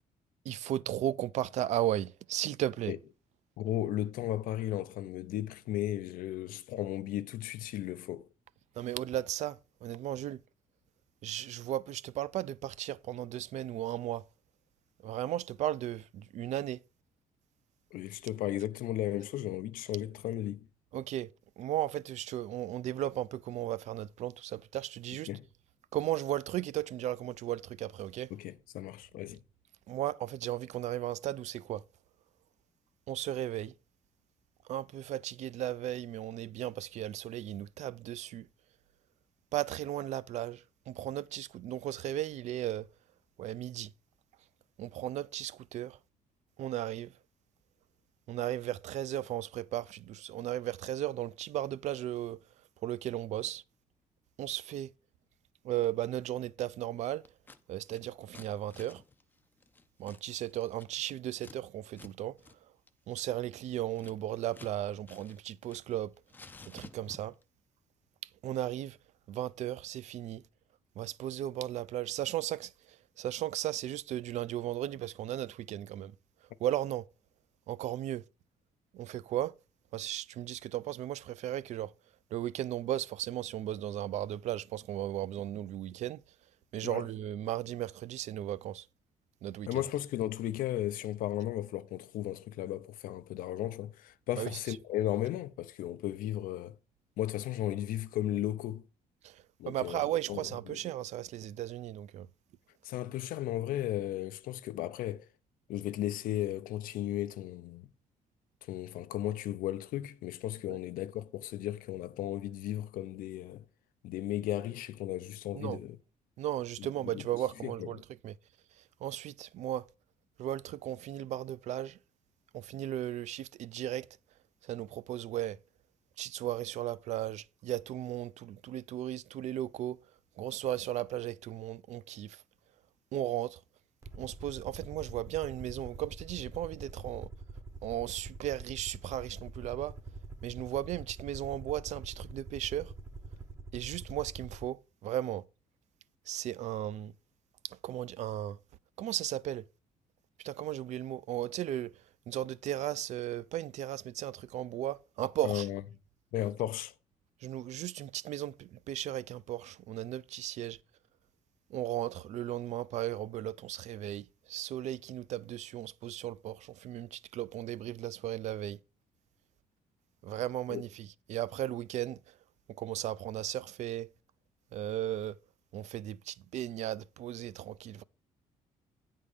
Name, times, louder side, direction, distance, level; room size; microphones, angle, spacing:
voice 1, 0.4-2.9 8.8-10.4 11.2-14.2 15.0-16.8 20.9-21.3 21.6-25.3 25.9-28.3 29.9-31.8 33.1-33.7 34.6-38.5 39.5-42.9 43.4-43.9 44.8-46.0 46.6-47.1 48.3-52.4 52.8-53.6 54.4-54.9 55.6-57.2 57.7-59.0 60.0-62.4 63.1-66.1 66.7-67.3 68.4-69.0 69.3-70.4 71.0-76.1 76.6-77.1 77.7-78.2 78.9-79.5 79.9-81.9 82.3-86.2 86.7-88.9 89.4-89.7 94.4-94.5 99.2-102.3 110.7-110.8 115.5-115.8 116.4-118.4 119.0-119.9 120.4-122.0 122.5-124.1 124.6-125.6 126.2-130.0 130.4-132.4 133.1-133.6 134.2-137.3 137.8-140.0 140.4-142.9 143.7-145.4 146.3-147.1 147.6-148.6 149.0-149.6 150.4-151.9 152.3-155.7 157.4-160.8 161.7-168.8 170.2-172.3 172.8-174.1 174.7-175.4 175.7-178.0, right 13 dB, 55° right, 0.4 m, -35 dB
voice 2, 3.6-8.3 17.9-20.7 25.3-25.4 28.3-29.4 86.8-87.0 89.7-96.8 97.2-98.9 99.6-100.0 100.3-100.8 102.8-105.3 105.7-107.9 108.6-113.6 114.0-116.0 117.1-117.3 117.6-117.9 155.4-155.8 156.3-156.9 170.7-170.8, left 13 dB, 85° left, 0.6 m, -35 dB
Scissors, 57.2-57.6 57.9-61.6 61.9-62.1 62.4-62.6 62.9-64.8 65.0-66.0 66.3-67.4, left 3 dB, 15° left, 0.4 m, -53 dB
Aircraft, 134.0-144.7, right 3 dB, 20° right, 0.8 m, -46 dB
9.5 x 3.7 x 6.6 m
cardioid pair, 175°, 14 cm